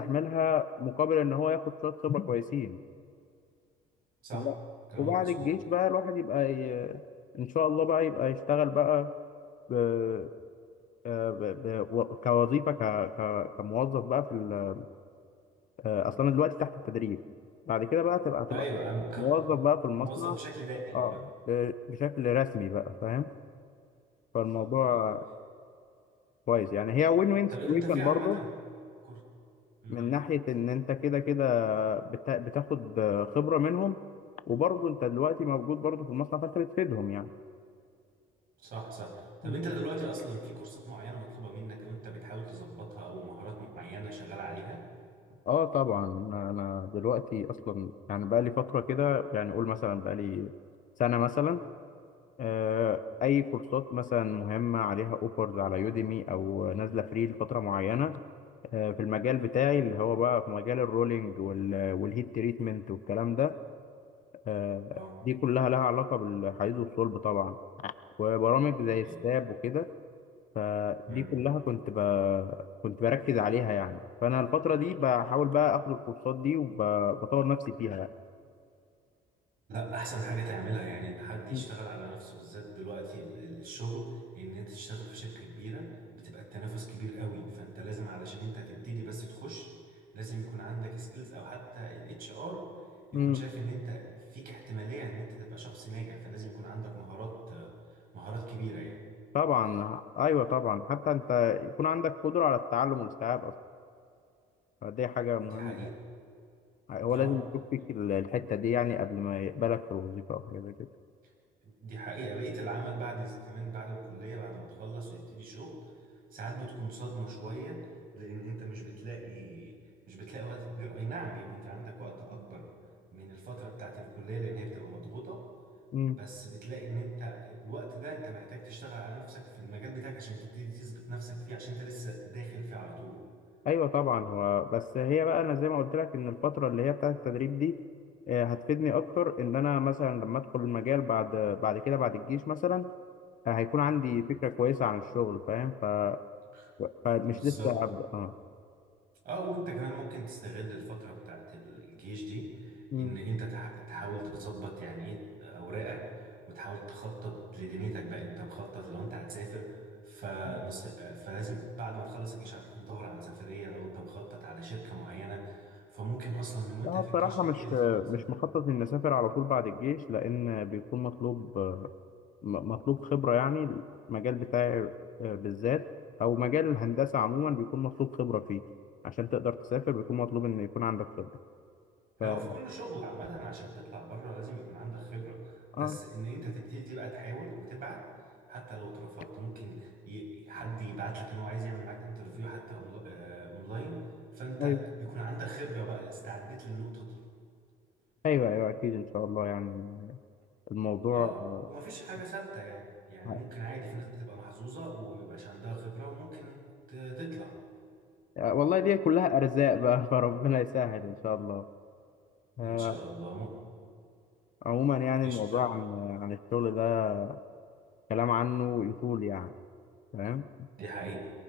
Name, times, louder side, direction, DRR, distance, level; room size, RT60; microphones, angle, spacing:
voice 1, 0.0-2.8 4.3-4.5 5.0-7.0 7.3-9.1 9.7-10.3 11.0-14.9 15.8-17.2 17.7-18.6 19.2-20.4 20.9-21.1 21.5-23.3 24.3-25.2 26.5-28.4 29.9-34.0 34.5-37.3 39.4-39.5 45.5-50.5 51.0-51.6 52.4-58.2 58.7-63.6 64.5-67.6 67.8-67.9 68.2-69.9 70.5-78.1 81.5-81.6 93.1-93.4 99.3-103.5 104.8-105.9 106.9-107.4 107.7-110.7 125.9-126.2 133.6-137.8 138.3-142.9 143.4-146.2 146.8-148.3 152.9-153.2 166.8-171.9 172.4-174.9 175.2-175.9 176.2-178.6 179.0-181.3 182.2-182.4 185.8-186.0 194.6-194.8 198.2-200.2 200.7-201.6 203.2-203.4 208.4-211.6 212.6-213.0 214.6-217.4 218.1-219.5 220.1-220.5, left 9 dB, 50° left, 13 dB, 1.0 m, -29 dB
voice 2, 4.2-4.5 4.9-5.6 18.5-19.4 20.0-21.2 24.6-25.0 27.5-28.5 29.0-29.3 29.8-30.2 38.6-44.9 64.9-65.2 69.0-69.2 71.1-71.4 79.7-92.9 93.1-99.0 105.4-106.0 107.1-107.4 107.8-107.9 111.6-115.9 116.3-119.8 120.1-122.7 123.1-125.5 126.1-133.2 144.1-144.4 146.5-146.7 147.2-147.9 149.2-168.5 182.2-188.1 188.5-197.2 201.1-207.6 212.6-213.6 215.2-215.7 220.8-221.3, right 3 dB, 60° right, 1 dB, 7.3 m, -40 dB
28.0 x 22.5 x 5.5 m, 2.4 s
cardioid pair, 110°, 17 cm